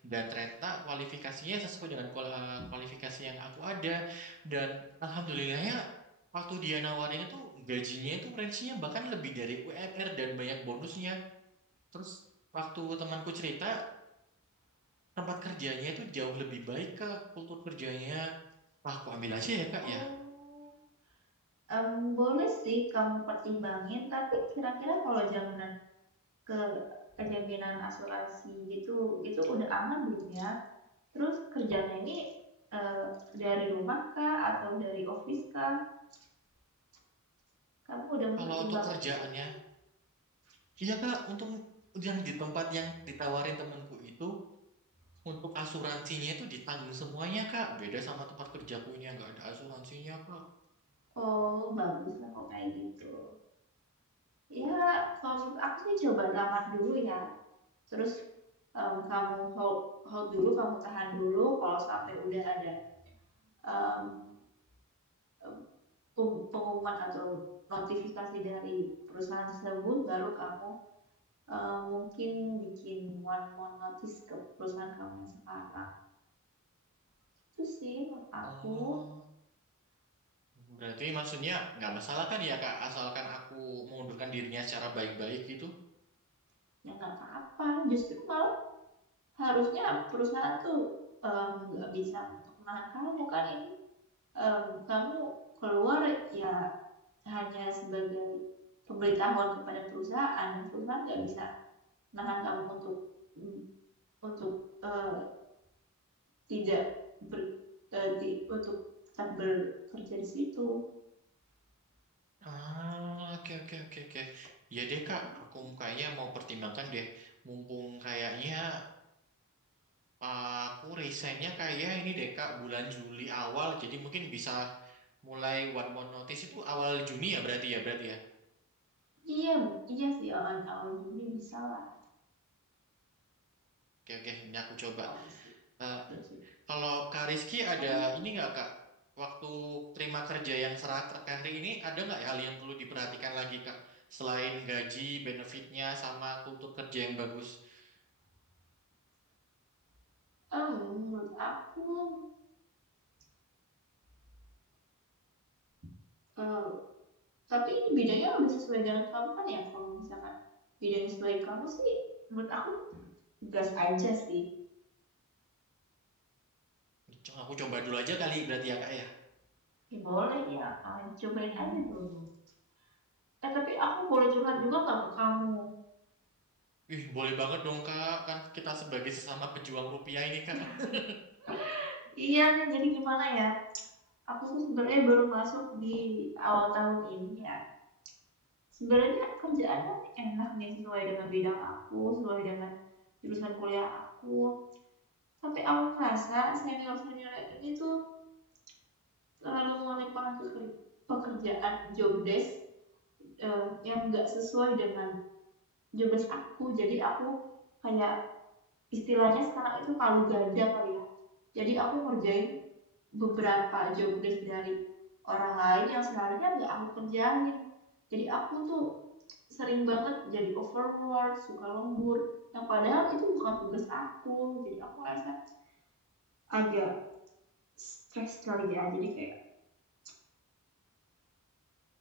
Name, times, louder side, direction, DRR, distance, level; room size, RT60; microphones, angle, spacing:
voice 1, 0.0-5.9 6.3-11.2 11.9-12.2 12.5-13.8 15.2-18.3 18.8-20.1 38.4-39.5 40.8-41.6 41.9-42.9 43.2-44.4 45.2-50.4 78.4-79.2 80.6-85.7 112.4-118.8 120.2-128.2 134.1-138.7 139.2-147.9 167.2-169.1 171.5-171.9 176.9-181.0, right 3 dB, 35° right, 3 dB, 0.8 m, -38 dB
voice 2, 19.8-20.8 21.7-25.7 26.5-26.8 27.2-30.6 31.1-32.3 32.7-35.8 37.9-39.5 51.2-53.3 54.5-57.3 57.9-58.2 58.7-59.7 60.0-62.7 63.6-64.3 65.4-65.6 66.2-67.4 67.7-70.7 71.5-73.9 74.3-75.9 77.6-79.0 86.8-88.5 89.4-90.9 91.2-92.3 92.6-93.7 94.3-95.3 95.6-96.7 97.3-98.4 98.9-101.5 102.1-102.9 103.4-103.6 104.2-104.5 104.8-105.2 106.5-106.8 107.2-107.4 107.9-108.7 109.2-110.8 129.2-131.9 135.0-135.2 136.1-136.2 150.5-152.2 156.4-156.8 157.5-160.3 160.8-161.9 162.3-162.7 163.4-164.5 169.9-172.3 173.4-175.7 180.6-180.9 181.5-183.5 184.3-187.6 188.8-192.7 193.2-194.5 195.4-198.0 199.4-200.7 201.1-202.5 203.4-205.1 205.9-207.3 207.8-208.2 208.9-211.0 211.5-212.6 213.1-214.7 215.2-217.6 218.1-218.9 219.6-222.2 222.5-225.3 226.5-226.9 227.8-229.3, right 1 dB, 75° right, -1 dB, 1.5 m, -33 dB
7.4 x 5.6 x 2.4 m, 0.84 s
head